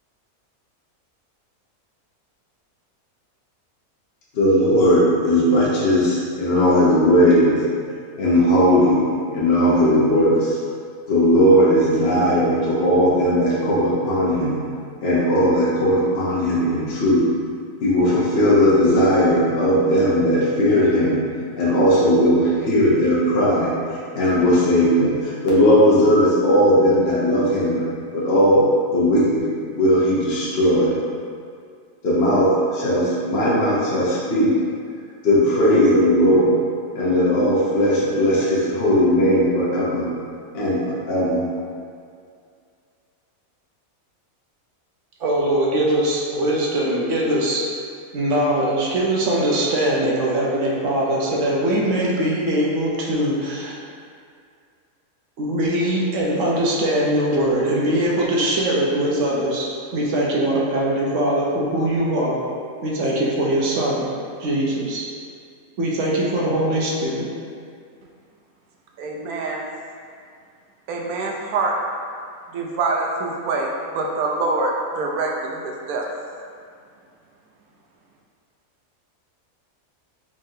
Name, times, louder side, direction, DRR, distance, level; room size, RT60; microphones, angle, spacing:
voice 1, 4.3-7.6 8.2-9.0 9.3-10.6 11.1-14.6 15.0-17.2 17.8-21.2 21.5-23.7 24.1-27.8 28.1-29.4 29.8-31.0 32.0-34.5 35.2-36.6 36.9-40.1 40.5-41.5, equal, 50° left, -7 dB, 0.9 m, -17 dB
voice 2, 45.2-47.6 48.1-53.8 55.4-59.7 59.9-62.4 62.8-64.0 64.4-65.1 65.8-67.3, right 1 dB, 65° right, -4 dB, 0.9 m, -21 dB
voice 3, 69.0-69.7 70.9-71.8 72.5-76.1, right 3 dB, 85° right, -1 dB, 1.1 m, -25 dB
3.7 x 3.6 x 2.6 m, 2.3 s
omnidirectional pair, 1.5 m